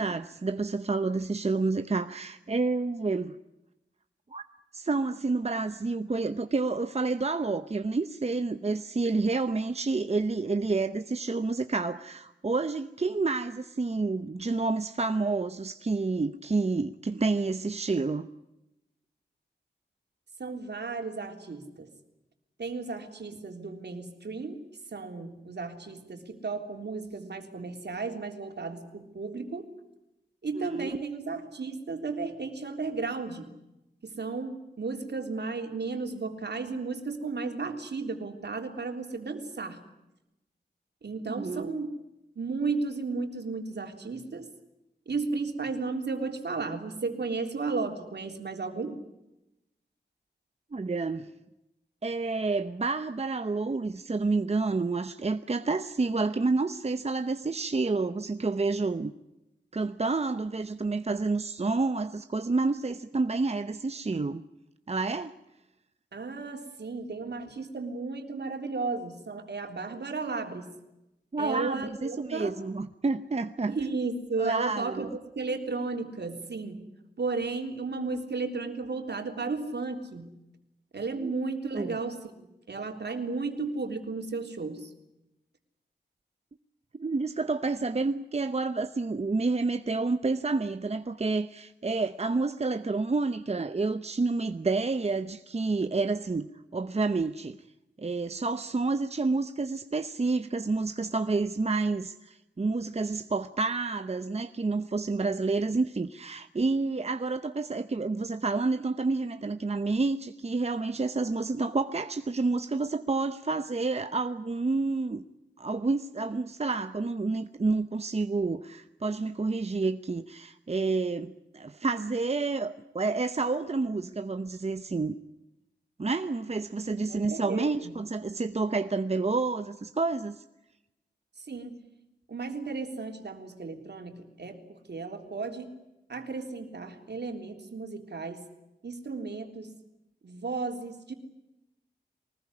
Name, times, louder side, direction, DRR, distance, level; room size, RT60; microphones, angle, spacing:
voice 1, 0.0-3.4 4.3-4.4 4.7-18.3 30.6-30.9 41.3-41.6 50.7-51.3 52.0-59.1 59.7-64.4 64.9-65.4 71.3-73.7 74.4-75.1 81.2-81.3 81.7-82.0 87.0-96.5 96.7-97.6 98.0-115.2 115.6-125.2 126.0-130.4, right 3 dB, 35° right, 10 dB, 0.8 m, -29 dB
voice 2, 20.4-21.9 22.6-24.6 24.9-29.7 30.4-33.5 34.0-39.8 41.0-42.0 42.4-44.5 45.1-49.0 66.1-70.7 71.4-72.5 73.7-76.8 77.2-80.3 80.9-84.9 126.9-127.9 131.4-131.8 132.3-135.7 136.1-138.4 138.8-139.7 140.2-141.1, right 4 dB, 70° right, 4 dB, 3.5 m, -34 dB
24.0 x 20.0 x 9.8 m, 0.92 s
wide cardioid pair, 105°, 18 cm